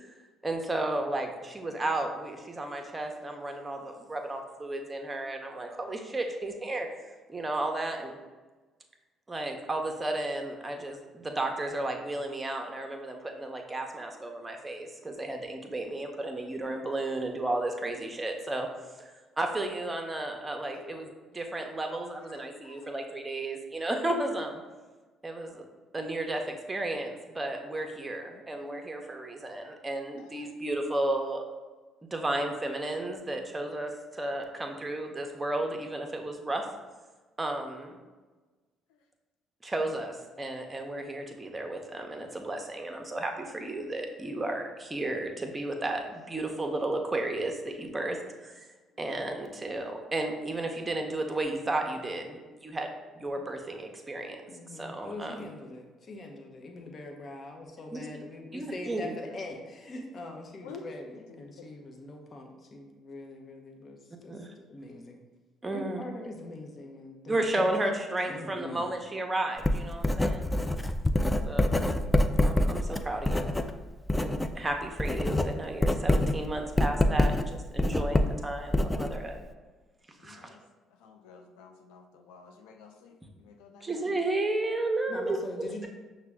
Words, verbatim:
And so, like, she was out, we, she's on my chest, and I'm running all the, rubbing all the fluids in her, and I'm like, holy shit, she's here, you know, all that, and, like, all of a sudden, I just, the doctors are, like, wheeling me out, and I remember them putting the, like, gas mask over my face, because they had to incubate me and put in a uterine balloon and do all this crazy shit, so, I feel you on the, uh, like, it was different levels. I was in I C U for, like, three days, you know, it was, um, it was a near-death experience, but we're here, and we're here for a reason, and these beautiful divine feminines that chose us to come through this world, even if it was rough, um, chose us, and, and we're here to be there with them, and it's a blessing, and I'm so happy for you that you are here to be with that beautiful little Aquarius that you birthed, and to, and even if you didn't do it the way you thought you did, you had your birthing experience, so, um, She handled it, even the bare brow. I was so mad that we, we saved that for the end. Um, she was ready, and she was no punk. She really, really was just amazing. Mm. Her is amazing. And you were showing her strength from the moment she arrived. You know what I'm saying? So, I'm so proud of you. Happy for you that now you're seventeen months past that and just enjoying the time of motherhood. Homegirl's bouncing off the wall. She ready to go sleep? You ready to go night? She said, hell no. Mama, so did you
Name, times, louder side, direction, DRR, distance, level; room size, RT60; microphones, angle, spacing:
voice 1, 0.4-6.9 7.3-8.2 9.3-18.7 19.4-21.1 21.3-24.6 25.2-25.6 25.9-31.4 32.1-36.6 37.4-38.0 39.6-48.7 49.0-52.9 53.2-54.4 54.8-55.5 57.9-58.1 58.5-59.1 64.3-64.5 65.6-66.0 67.3-70.5 71.4-71.9 72.4-73.6 74.2-79.4 80.2-80.6 83.8-85.7, right 2 dB, 20° right, 3 dB, 0.7 m, -33 dB
voice 2, 22.2-22.9 30.2-30.8 38.9-39.0 48.9-49.1 59.3-59.4 60.1-60.2 60.6-60.9 61.3-61.7 71.1-71.7 80.2-80.6 80.9-84.1, left 5 dB, 80° left, 4 dB, 0.4 m, -52 dB
voice 3, 54.5-64.4 64.7-65.2 65.7-67.7 68.3-68.9 85.1-85.9, left 2 dB, 45° left, 2 dB, 0.8 m, -43 dB
Writing, 69.6-74.6 74.8-79.5, left 1 dB, 15° left, 0.3 m, -26 dB
5.9 x 2.2 x 3.4 m, 1.3 s
hypercardioid pair, 55°, 0 cm